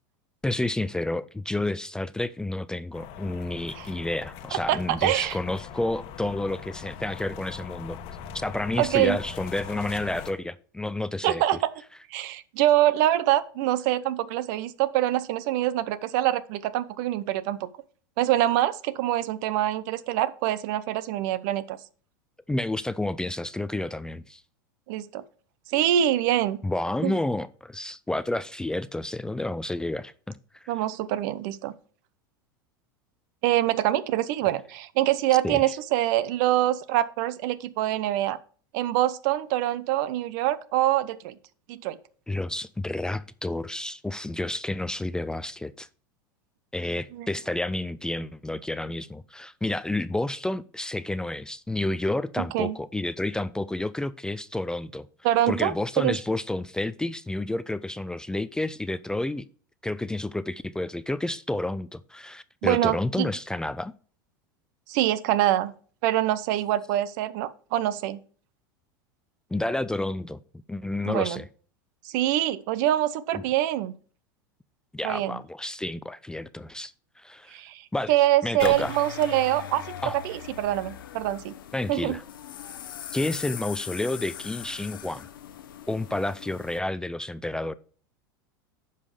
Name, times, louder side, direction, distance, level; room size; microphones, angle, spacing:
voice 1, 0.4-8.0 8.3-11.4 22.5-24.4 26.6-30.7 35.4-35.7 42.3-45.9 46.7-55.1 55.5-59.5 59.8-63.9 69.5-71.5 73.3-73.4 74.9-77.6 77.9-78.1 78.4-78.9 80.0-80.2 81.7-82.2 83.1-85.3 85.9-87.7, left 2 dB, 5° left, 0.4 m, -30 dB
sound 1, 2.9-10.3, left 8 dB, 55° left, 1.2 m, -41 dB
voice 2, 4.5-5.4 8.8-9.2 11.2-11.7 12.1-17.7 18.2-21.8 24.9-25.2 25.7-26.6 27.0-27.2 30.7-31.7 33.4-38.4 38.7-41.3 41.7-42.0 47.1-47.3 52.5-52.8 55.2-56.2 62.6-63.3 64.9-65.7 66.0-68.2 71.1-71.4 72.0-73.9 75.0-75.4 77.5-77.8 78.1-79.9 80.2-81.5 81.9-82.2, right 13 dB, 60° right, 0.7 m, -25 dB
sound 2, 78.6-86.8, left 10 dB, 80° left, 0.9 m, -40 dB
9.7 x 5.7 x 5.0 m
hypercardioid pair, 95°, 11 cm